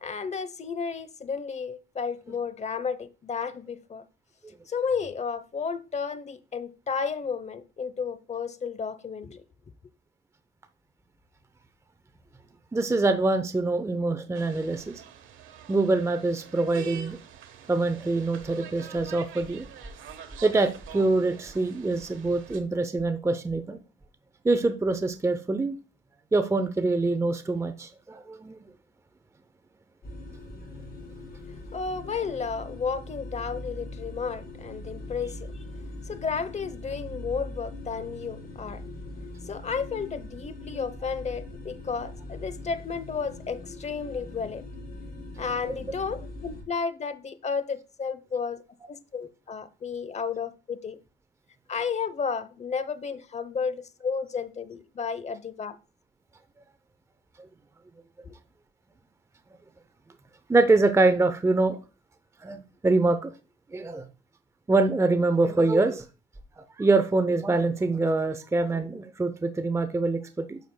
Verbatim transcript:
and the scenery suddenly felt more dramatic than before. So my uh, phone turned the entire moment into a personal documentary. This is advanced, you know, emotional analysis. Google Map is providing commentary no therapist has offered you. Its accuracy is both impressive and questionable. You should process carefully. Your phone clearly knows too much. Uh, while uh, walking downhill, it remarked and impressive. So gravity is doing more work than you are. So I felt deeply offended because this statement was extremely valid, and the tone implied that the earth itself was assisting uh, me out of pity. I have uh, never been humbled so gently by a device. That is a kind of, you know, remark one remember for years. Your phone is balancing uh, scam and truth with remarkable expertise.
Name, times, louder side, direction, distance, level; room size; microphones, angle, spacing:
voice 1, 0.0-4.0 4.7-9.4 31.7-35.5 36.1-38.8 39.4-44.6 45.4-48.6 48.9-51.0 51.7-55.8 58.2-58.3, left 5 dB, 35° left, 0.8 m, -32 dB
voice 2, 12.7-15.0 15.7-17.2 17.7-19.7 20.4-23.8 24.4-25.7 26.3-28.6 60.5-61.8 62.4-63.3 63.7-64.1 64.7-66.1 66.6-70.6, right 3 dB, 15° right, 0.6 m, -24 dB
sound 1, 14.3-22.6, right 9 dB, 85° right, 1.2 m, -46 dB
sound 2, 30.0-46.6, left 2 dB, 50° left, 4.4 m, -41 dB
9.3 x 6.4 x 2.2 m
cardioid pair, 90°, 20 cm